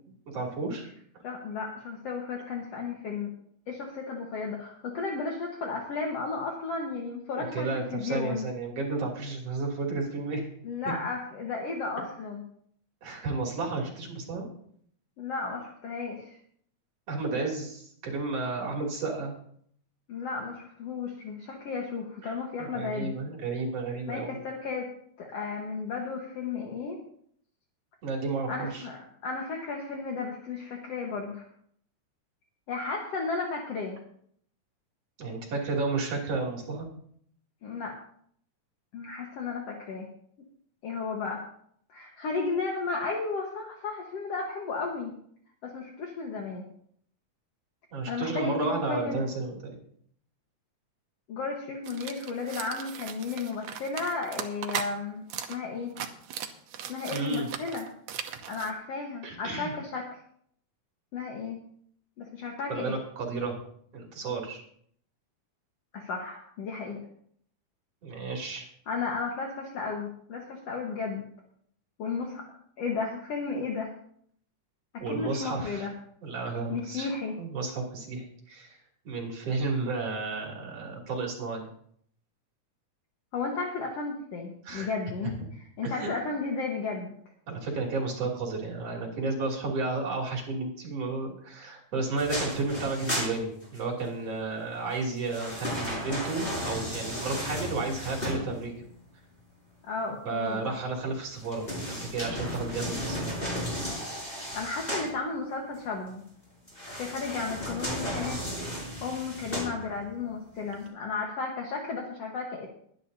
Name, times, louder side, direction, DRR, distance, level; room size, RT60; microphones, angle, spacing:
voice 1, 0.3-0.9 7.4-10.5 13.0-14.5 17.1-19.3 22.2-24.4 28.0-28.8 35.2-36.9 47.9-49.8 57.1-57.5 59.2-59.7 62.7-63.6 63.9-64.6 68.0-68.7 75.0-75.9 76.2-78.8 79.1-81.7 84.6-84.9 85.8-86.1 87.5-98.7 100.3-103.4, right 3 dB, 55° right, -1 dB, 3.9 m, -32 dB
voice 2, 1.2-3.3 3.7-8.5 10.6-12.4 15.2-16.4 20.1-23.1 24.1-24.9 25.2-27.0 28.5-31.4 32.7-34.0 37.6-37.9 38.9-40.1 40.8-41.4 41.9-45.1 45.6-46.7 48.1-49.3 51.3-55.9 56.9-57.9 58.5-60.2 61.1-61.6 62.2-62.9 65.9-67.0 68.9-71.3 72.0-72.4 72.8-73.9 74.9-75.9 76.7-77.4 83.3-87.2 99.8-100.7 104.5-106.2 107.0-108.4 109.0-112.7, left 4 dB, 60° left, 0 dB, 2.3 m, -34 dB
sound 1, 51.9-54.9 55.3-55.6 55.8-58.7, right 9 dB, 70° right, 2.0 m, -38 dB
sound 2, 92.2-94.1 94.9-98.9 101.3-105.1 106.7-110.2 110.7-110.8, equal, 15° left, 5.0 m, -34 dB
22.5 x 10.0 x 2.7 m, 0.64 s
omnidirectional pair, 3.5 m